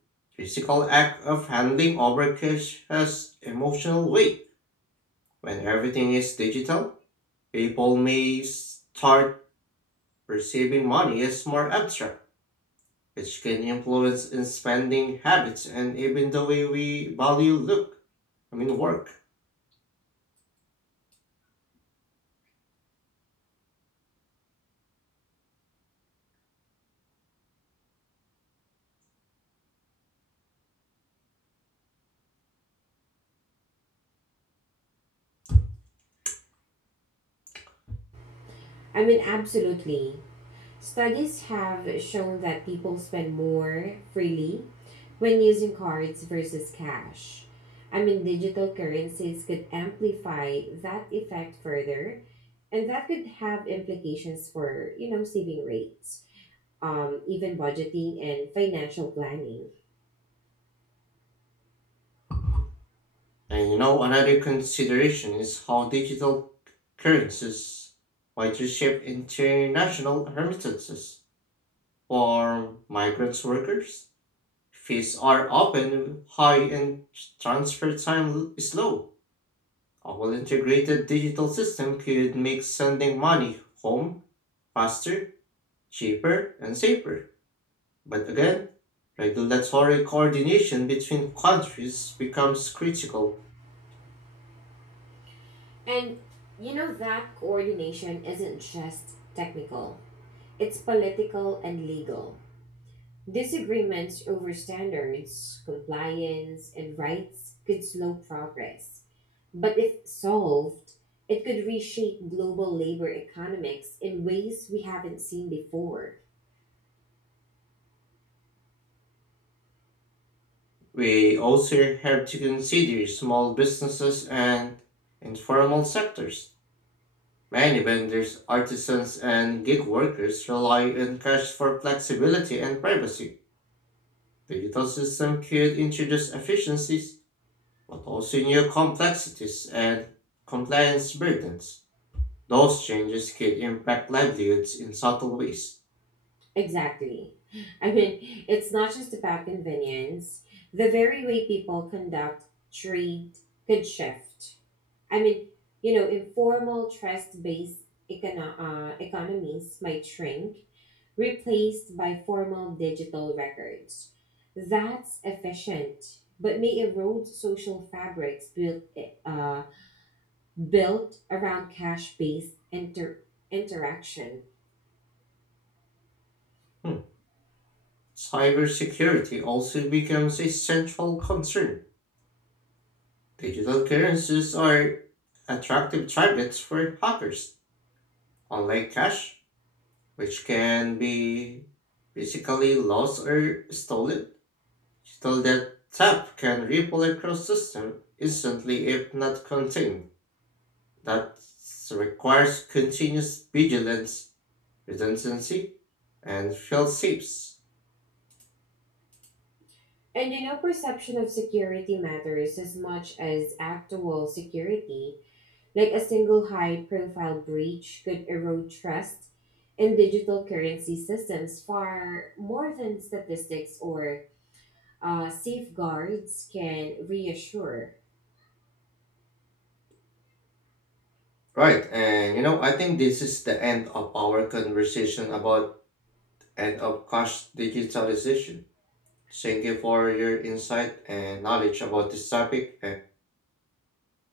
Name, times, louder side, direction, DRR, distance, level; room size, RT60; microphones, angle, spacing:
voice 1, 0.4-4.3 5.4-6.9 7.5-9.3 10.3-12.1 13.2-17.8 18.5-19.0 35.5-35.6 62.3-62.6 63.5-66.4 67.0-67.9 68.4-71.1 72.1-74.0 74.8-79.0 80.0-83.6 83.8-84.1 84.8-85.2 85.9-87.2 88.1-88.6 89.2-93.3 120.9-124.7 125.2-126.4 127.5-133.3 134.5-137.1 137.9-140.0 140.5-141.7 142.5-145.7 176.8-177.0 178.2-181.7 183.4-184.9 185.5-187.5 188.5-189.3 190.2-191.6 192.2-194.2 195.1-195.6 195.9-197.9 198.2-200.0 201.0-201.2 201.6-204.2 204.9-205.6 206.2-207.5 231.5-235.7 236.6-238.6 239.3-242.9, equal, 5° left, -3 dB, 1.0 m, -24 dB
voice 2, 38.1-52.2 52.7-56.4 56.8-59.7 92.1-92.2 93.7-102.4 103.3-107.2 107.7-108.8 109.5-110.7 111.3-116.1 146.6-150.2 150.5-152.3 152.7-153.3 153.7-154.1 154.4-154.5 155.1-155.4 155.8-157.7 158.1-160.5 161.2-164.0 164.6-169.9 170.6-171.0 171.3-172.4 172.7-173.1 173.5-174.4 210.1-215.1 215.7-219.1 219.8-224.2 225.0-226.2 226.5-227.9, right 2 dB, 20° right, -2 dB, 0.5 m, -29 dB
2.6 x 2.1 x 2.2 m, 0.34 s
wide cardioid pair, 75°, 35 cm